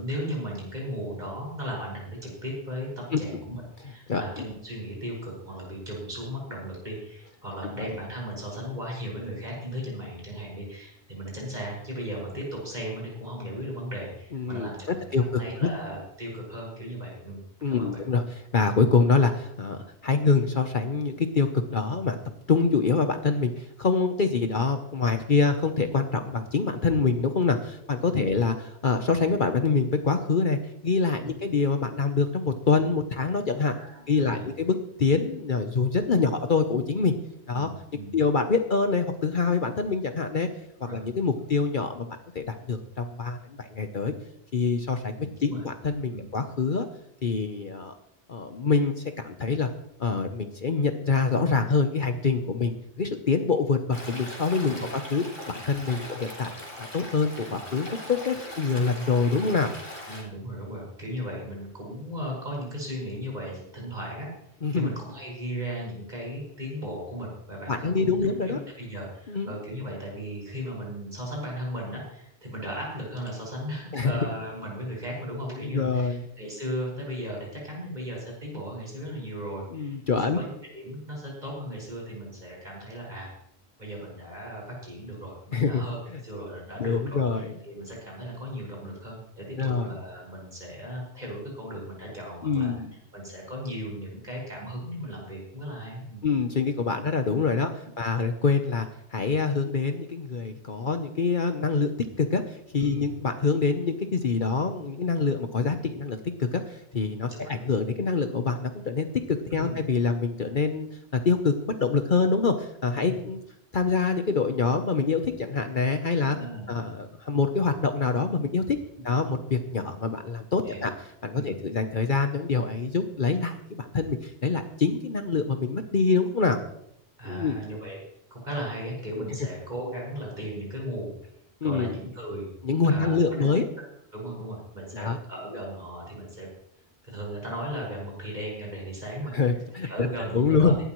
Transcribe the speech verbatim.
Nếu như mà những cái nguồn đó nó làm ảnh hưởng đến trực tiếp với tâm trạng của mình, Dạ. làm cho mình suy nghĩ tiêu cực hoặc là bị trùng xuống, mất động lực đi, hoặc là đem bản thân mình so sánh quá nhiều với người khác, những thứ trên mạng chẳng hạn đi, thì mình nên tránh xa. Chứ bây giờ mình tiếp tục xem nó thì cũng hông giải quyết được vấn đề, mà nó Ừm, làm cho rất mình là tiêu cảm cực thấy luôn á. là tiêu cực hơn, kiểu như vậy. Ừm, cảm ơn Ừm, bạn. đúng rồi. Và cuối cùng đó là, ờ, hãy ngừng so sánh những cái tiêu cực đó mà tập trung chủ yếu vào bản thân mình. Không cái gì đó ngoài kia không thể quan trọng bằng chính bản thân mình, đúng không nào? Bạn có thể là, ờ, so sánh với bản bản thân mình với quá khứ này, ghi lại những cái điều mà bạn làm được trong một tuần, một tháng đó chẳng hạn, ghi lại những cái bước tiến, ờ, dù rất là nhỏ thôi của chính mình. Đó, những điều bạn biết ơn này, hoặc tự hào về bản thân mình chẳng hạn nè, hoặc là những cái mục tiêu nhỏ mà bạn có thể đạt được trong ba đến bảy ngày tới. Khi so sánh với Đúng chính rồi. bản thân mình ở quá khứ á, thì, ờ, ờ, mình sẽ cảm thấy là, ờ, mình sẽ nhận ra rõ ràng hơn cái hành trình của mình, cái sự tiến bộ vượt bậc của mình so với mình của quá khứ. Bản thân mình của hiện tại là tốt hơn của quá khứ rất, rất, rất nhiều lần rồi, đúng không nào? Ừm, đúng rồi, đúng rồi, kiểu như vậy. Mình cũng, ơ, có những cái suy nghĩ như vậy thỉnh thoảng á, thì mình cũng hay ghi ra những cái tiến bộ của mình và bản Bạn đang thân đi của mình đúng từ hướng rồi đó. trước tới bây giờ. Ừm. Ờ, kiểu như vậy, tại vì khi mà mình so sánh bản thân mình á, thì mình đỡ áp lực hơn là so sánh, ờ, mình với người khác mà, đúng hông? Kiểu như Rồi. ngày xưa tới bây giờ thì chắc chắn bây giờ sẽ tiến bộ hơn ngày xưa rất là nhiều rồi, Ừm, sẽ có những chuẩn. cái điểm nó sẽ tốt hơn ngày xưa thì mình sẽ cảm thấy là, à, bây giờ mình đã phát triển được rồi, mình đã hơn ngày xưa rồi, đã được Đúng rồi, rồi. thì mình sẽ cảm thấy là có nhiều động lực hơn để tiếp tục Rồi. là mình sẽ theo đuổi cái con đường mình đã chọn, hoặc là Ừm. mình sẽ có nhiều những cái cảm hứng để mình làm việc, cũng rất là hay. Ừm. Ừm, suy nghĩ của bạn rất là đúng rồi đó. Và đừng quên là hãy, a, hướng đến những cái người có những cái, a, năng lượng tích cực á. Khi những bạn hướng đến những cái cái gì đó, những cái năng lượng mà có giá trị, năng lượng tích cực á, thì nó sẽ ảnh hưởng đến cái năng lượng của bạn nó cũng trở nên tích cực theo, Ừm. thay vì là mình trở nên, à, tiêu cực, mất động lực hơn, đúng không? À, hãy, ưm, tham gia những cái đội nhóm mà mình yêu thích chẳng hạn nè, hay là, Ừm. ờ, h một cái hoạt động nào đó mà mình yêu thích. Đó, một việc nhỏ mà bạn làm tốt chẳng Hiểu. hạn, bạn có thể thử dành thời gian những điều ấy giúp lấy lại cái bản thân mình, lấy lại chính cái năng lượng mà mình mất đi, đúng không nào? Ừm. À, như vậy cũng khá là hay á, kiểu, mình sẽ cố gắng là tìm những cái nguồn, gọi là, Ừm, những người, những nguồn năng à, lượng mới. đúng rồi, đúng rồi, mình sẽ Đó. ở gần họ thì mình sẽ thường thường người ta nói là gần mực thì đen, gần đèn thì sáng mà, ở Rất là gần những đúng người đó thì luôn.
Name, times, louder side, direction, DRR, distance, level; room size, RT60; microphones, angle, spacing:
voice 1, 0.0-17.4 17.7-18.0 28.1-28.3 33.6-34.5 37.5-38.2 40.8-41.0 45.2-45.6 46.1-46.2 52.5-52.6 54.6-54.8 59.8-64.3 64.7-76.1 76.4-79.9 80.4-83.3 83.8-92.7 93.1-96.2 102.8-103.1 107.3-107.5 109.5-109.8 113.0-113.2 116.2-116.9 120.7-120.9 121.3-121.6 127.2-128.0 128.3-131.1 131.6-132.5 132.8-133.5 134.1-136.5 137.0-139.3 139.8-140.7, equal, 40° right, -3 dB, 5.7 m, -36 dB
voice 2, 14.3-15.2 15.6-15.7 17.6-18.2 18.5-22.2 22.5-30.6 30.8-33.7 34.1-34.7 35.0-37.1 37.5-37.7 38.1-40.5 40.9-44.1 44.5-46.9 47.2-47.9 48.3-49.7 50.0-56.5 56.8-59.7 64.6-64.9 67.7-68.6 69.3-69.5 73.9-74.1 75.6-76.2 79.7-80.4 85.5-85.8 86.8-87.5 89.6-90.0 92.4-92.9 96.2-97.7 98.0-101.9 102.2-113.4 113.7-116.4 116.7-118.8 119.0-120.9 121.2-126.6 127.2-127.6 131.6-132.0 132.6-133.7 134.9-135.2 139.3-140.1 140.3-140.8, left 4 dB, 50° left, 6 dB, 1.0 m, -25 dB
Stream, 53.9-60.2, left 1 dB, 20° left, 3.2 m, -40 dB
17.0 x 12.5 x 3.1 m, 0.78 s
omnidirectional pair, 1.2 m